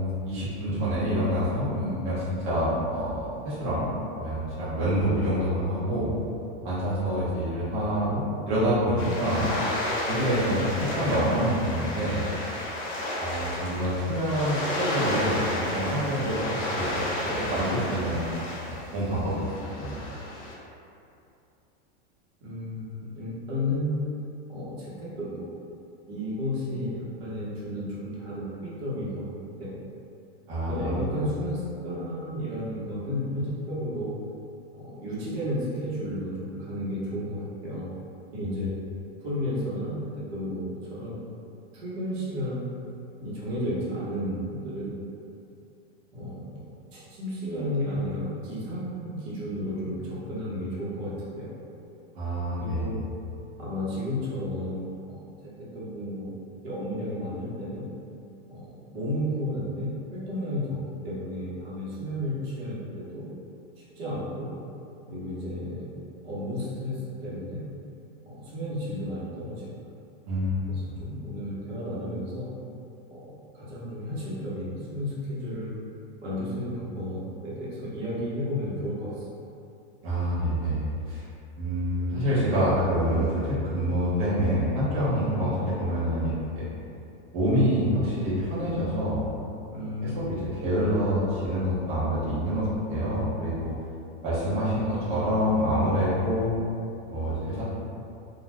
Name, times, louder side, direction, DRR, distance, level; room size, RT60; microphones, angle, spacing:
voice 1, 0.0-1.7 2.0-3.9 4.1-6.1 6.6-9.5 10.1-12.2 13.2-18.3 18.6-19.5 19.8-20.0 30.5-31.0 38.4-38.6 52.1-52.8 70.3-71.0 80.0-81.2 81.6-86.7 87.3-89.3 90.0-93.7 94.2-96.5 97.1-97.6, equal, 50° right, -11 dB, 0.8 m, -27 dB
voice 2, 1.7-2.0 22.4-23.9 24.5-25.5 26.1-29.7 30.7-34.1 34.7-37.9 38.3-38.7 39.2-41.2 41.7-42.7 43.2-45.0 46.1-51.5 52.6-53.1 53.6-56.3 56.6-57.8 58.5-60.8 61.0-63.3 64.0-64.5 65.1-65.9 66.2-67.7 68.2-69.9 70.7-72.5 73.1-75.7 76.2-79.2 83.1-83.3 89.7-90.2, left 1 dB, 75° right, -8 dB, 1.1 m, -33 dB
sound 1, 9.0-20.6, left 1 dB, 35° left, 0.4 m, -32 dB
2.4 x 2.3 x 3.2 m, 2.7 s
supercardioid pair, 180°, 31 cm